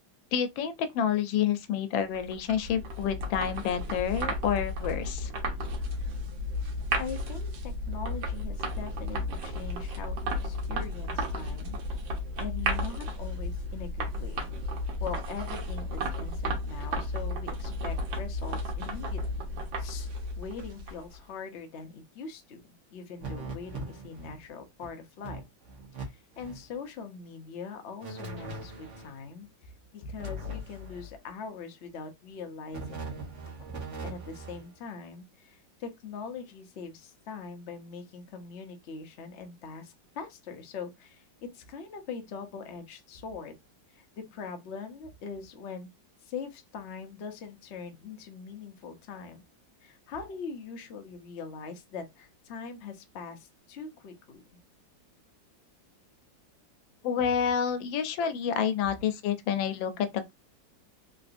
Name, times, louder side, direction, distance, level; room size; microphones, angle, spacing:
voice 1, 0.3-5.3 57.0-60.3, left 8 dB, 90° left, 1.3 m, -29 dB
sound 1, 2.2-21.2, left 1 dB, 90° right, 1.6 m, -33 dB
voice 2, 7.0-11.8 12.4-14.5 15.0-19.4 19.8-20.1 20.4-22.6 22.9-25.4 26.0-33.1 34.0-43.5 43.9-45.9 46.2-49.4 49.8-54.4 57.2-57.3, left 5 dB, 60° left, 0.7 m, -42 dB
sound 2, 23.2-24.4 24.8-24.9 25.2-26.0 26.3-26.6 28.0-29.1 30.2-31.2 32.7-34.7, right 1 dB, 50° right, 1.1 m, -40 dB
3.7 x 2.5 x 2.5 m
omnidirectional pair, 2.0 m